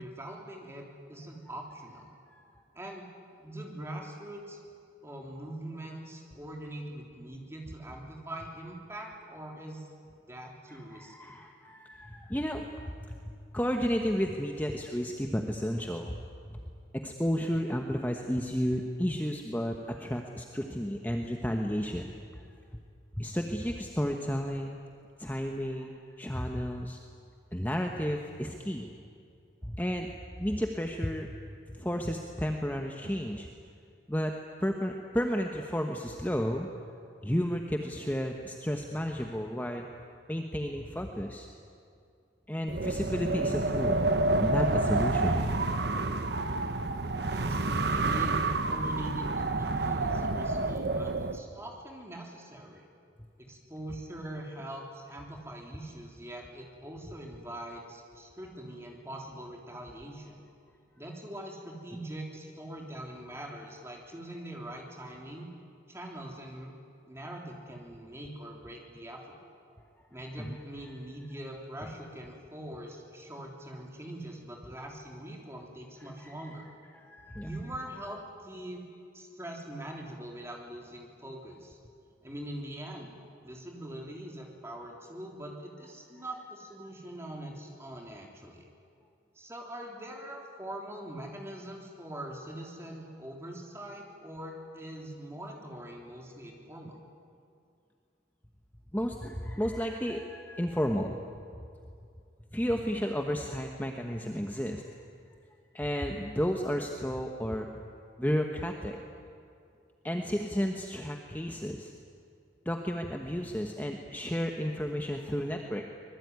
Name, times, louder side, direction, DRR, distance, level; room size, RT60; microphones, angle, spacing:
voice 1, 0.0-2.1 2.8-3.1 3.4-4.6 5.0-9.9 10.3-11.4 47.3-52.9 53.4-60.3 61.0-65.5 65.9-66.7 67.1-69.4 70.1-76.7 77.4-78.8 79.1-81.8 82.2-83.1 83.4-88.7 89.4-97.0, right 1 dB, 15° right, 0 dB, 3.5 m, -43 dB
voice 2, 10.7-16.2 16.5-16.6 17.0-22.1 23.2-24.8 25.2-27.0 27.5-28.9 29.6-30.1 30.4-31.3 31.8-33.5 34.1-34.3 34.6-36.7 37.2-39.9 40.3-41.5 42.5-44.1 44.4-45.6 70.3-70.6 76.2-76.6 76.9-77.7 98.9-101.2 101.6-101.7 102.5-104.9 105.7-107.9 108.2-109.0 110.0-111.9 112.6-115.9, equal, 10° left, 3 dB, 1.2 m, -32 dB
Wind, 42.7-51.4, right 2 dB, 60° right, 1.1 m, -29 dB
25.0 x 21.0 x 9.6 m, 2.4 s
head